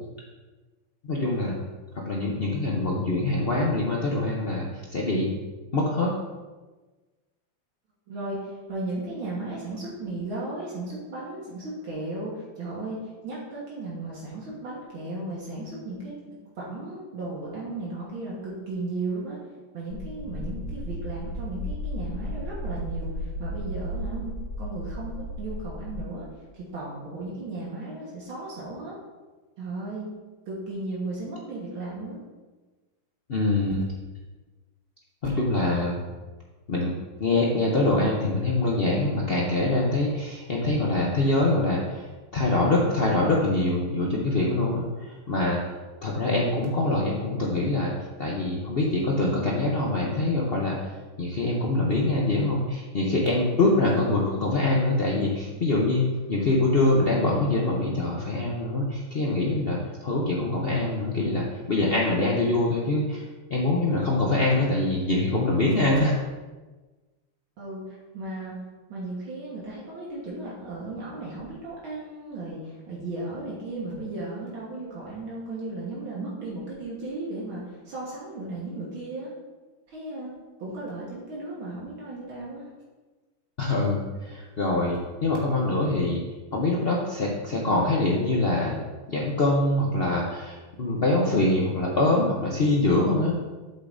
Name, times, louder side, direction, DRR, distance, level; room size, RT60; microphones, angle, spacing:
voice 1, 1.1-1.6 2.1-4.7 4.9-5.3 5.7-6.1 33.3-33.9 35.2-36.0 36.7-36.9 37.2-42.1 42.3-44.9 45.3-45.6 46.0-47.9 48.2-50.8 51.2-63.2 63.5-66.1 83.6-86.2 86.5-88.8 89.1-93.3, left 2 dB, 75° left, -3 dB, 0.5 m, -24 dB
voice 2, 8.1-19.4 19.7-26.3 26.5-28.9 29.6-30.1 30.5-32.2 67.6-68.6 68.9-79.3 79.9-82.7, right 2 dB, 70° right, -5 dB, 2.2 m, -35 dB
Low bassy rumble, 19.9-26.0, equal, 15° right, 2.7 m, -34 dB
8.3 x 8.1 x 2.7 m, 1.2 s
omnidirectional pair, 2.3 m